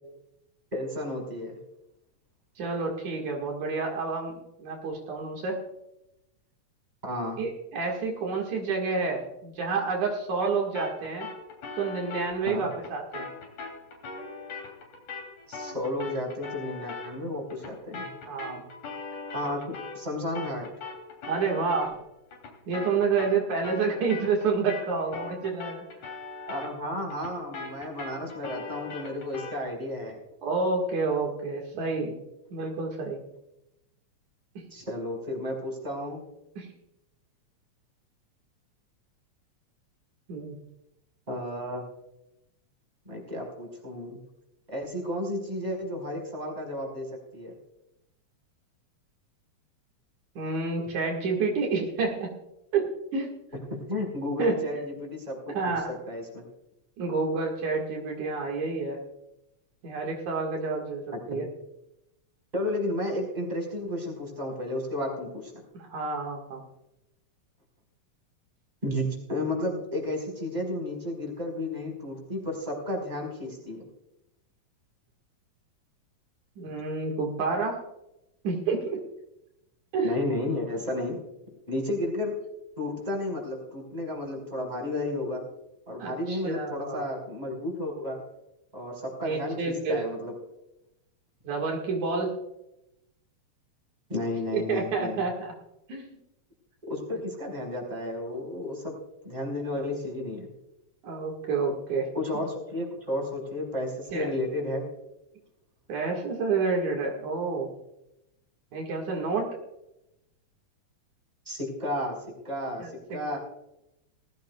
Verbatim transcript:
Tension होती है। चलो ठीक है, बहुत बढ़िया। अब हम मैं पूछता हूँ तुमसे कि हाँ। ऐसी कौन सी जगह है जहां अगर सौ लोग जाते हैं तो निन्यानवे ही हाँ, वापस आते हैं। सौ लोग जाते हैं तो निन्यानवे वापस आते हैं। हाँ। हाँ, शमशान घाट। अरे वाह, ये तुमने कहीं पहले से कहीं से सुन रखा होगा मुझे लगा। अरे हाँ हाँ, मैं बनारस में रहता हूँ तो मेरे को इसका आइडिया है। ओके ओके, सही, बिल्कुल सही। चलो फिर मैं पूछता हूँ। हम्म, आ, मैं क्या पूछूं। ऐसी कौन सी चीज है जो हर एक सवाल का जवाब दे सकती है? हम्म, chat GPT. Google, chat GPT सब कुछ पूछ सकता हाँ, है इसमें। गूगल चैट जीपीटी, हाँ यही है। ये हर एक सवाल का जवाब दे सकती है। चलो, लेकिन मैं एक इंटरेस्टिंग क्वेश्चन पूछता हूँ पहले, उसके बाद तुम पूछना। हाँ हाँ हाँ। जो- मतलब एक ऐसी चीज है जो नीचे गिरकर भी नहीं टूटती पर सबका ध्यान खींचती है। हम्म, गुब्बारा। नहीं नहीं, ऐसा नहीं। नीचे गिरकर टूटता नहीं, मतलब टूटने का मतलब थोड़ा भारी भारी होगा। और भारी नहीं अच्छा, मतलब थोड़ा सा मजबूत होगा। और सबका ध्यान नीचे खींचता गिर, है मतलब। रबर की बॉल। नहीं नहीं नहीं नहीं। उस पर किसका ध्यान जाता है? वो, वो सब ध्यान देने वाली चीज ही नहीं है। Okay okay. कुछ और सोचिए, कुछ और सोचिए, पैसे से क्या, रिलेटेड है। पैसे से रिलेटेड है? ओ, मेरे ख्याल से नोट। सिक्का। सिक्का। सिक्का।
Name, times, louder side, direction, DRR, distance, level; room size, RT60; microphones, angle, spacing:
voice 1, 0.7-1.6 7.0-7.4 12.5-12.7 15.5-18.1 19.3-20.7 26.5-30.2 34.7-36.2 41.3-41.9 43.0-44.2 44.7-47.5 53.7-56.4 61.3-61.4 62.5-65.6 68.8-73.8 80.0-81.2 81.7-82.4 82.8-85.4 85.9-88.2 88.7-90.3 94.1-95.2 96.9-98.9 99.2-100.5 102.1-104.8 111.5-112.2 112.4-113.4, left 1 dB, 15° right, -1 dB, 4.4 m, -32 dB
voice 2, 2.6-5.6 7.4-11.3 11.8-13.3 18.3-18.6 21.3-22.0 22.7-25.8 30.4-32.1 32.5-33.2 34.5-34.6 36.6-36.7 40.3-40.6 50.4-52.3 52.7-53.3 54.4-54.5 55.5-55.9 57.0-59.0 59.8-61.5 65.8-66.6 76.6-77.8 78.4-79.0 79.9-80.1 86.0-87.0 89.2-90.1 91.4-92.3 94.5-95.5 95.9-96.2 101.0-102.1 104.1-104.3 105.9-107.7 108.7-109.5 112.8-112.9, right 4 dB, 75° right, 0 dB, 3.2 m, -29 dB
sound 1, 10.8-20.1 20.4-29.7, left 4 dB, 90° left, 4.5 m, -41 dB
20.0 x 15.5 x 2.3 m, 0.88 s
omnidirectional pair, 3.4 m